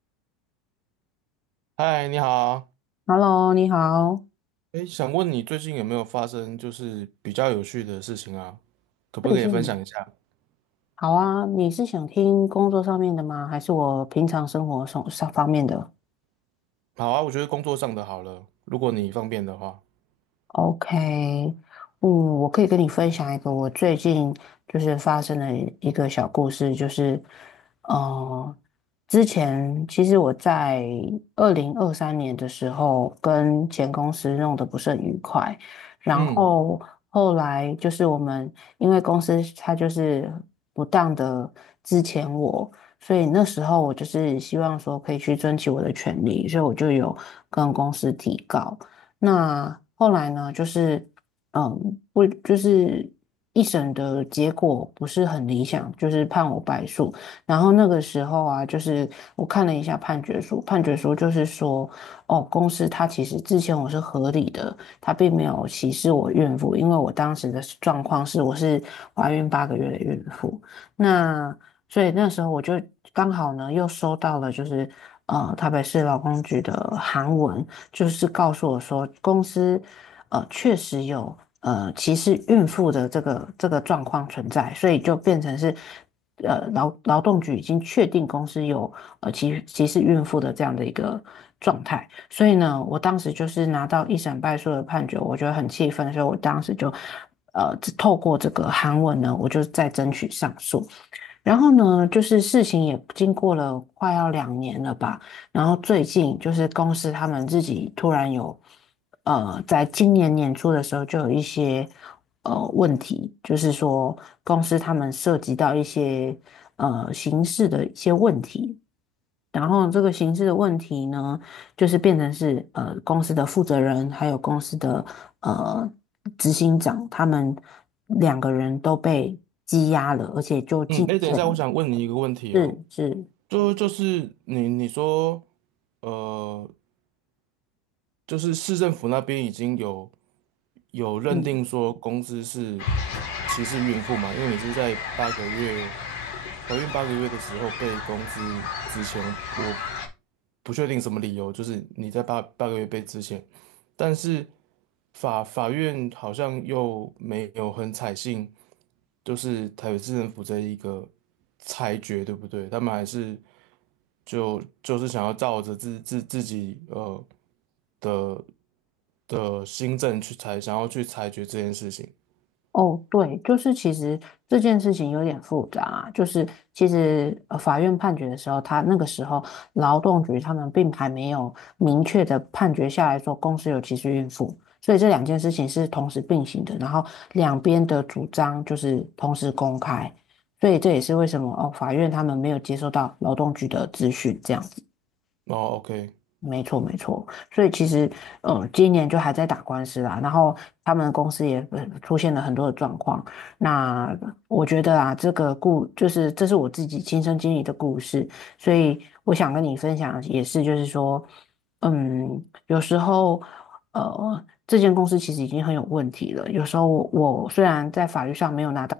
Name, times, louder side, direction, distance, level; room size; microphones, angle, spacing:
voice 1, 1.8-2.6 4.7-8.6 9.1-10.1 17.0-19.8 36.1-36.4 130.9-132.7 133.5-135.4 136.0-136.7 138.3-140.1 140.9-142.9 143.5-145.9 146.6-149.8 150.7-153.7 154.0-154.5 155.1-158.5 159.3-161.1 161.6-163.4 164.3-167.2 168.0-168.4 169.3-172.1 195.5-196.1, right 19 dB, 55° right, 0.4 m, -27 dB
voice 2, 3.1-4.2 9.3-9.7 11.0-15.9 20.5-27.5 27.8-28.5 29.1-36.8 37.1-40.4 40.8-41.5 41.9-42.7 43.0-48.8 49.2-51.0 51.5-53.1 53.6-71.6 71.9-72.8 73.2-81.3 81.6-86.0 86.4-97.3 97.5-108.5 109.3-112.1 112.4-116.4 116.8-118.8 119.5-125.9 126.4-127.8 128.1-129.4 129.7-131.6 132.5-133.2 141.3-141.5 172.7-184.5 184.9-190.1 190.6-194.7 196.4-209.0 209.3-211.2 211.8-212.4 212.7-213.6 213.9-214.4 214.7-218.9, left 8 dB, 30° left, 0.3 m, -23 dB
sound 1, 142.8-150.1, left 5 dB, 70° left, 1.6 m, -32 dB
10.5 x 4.0 x 2.4 m
supercardioid pair, 135°, 0 cm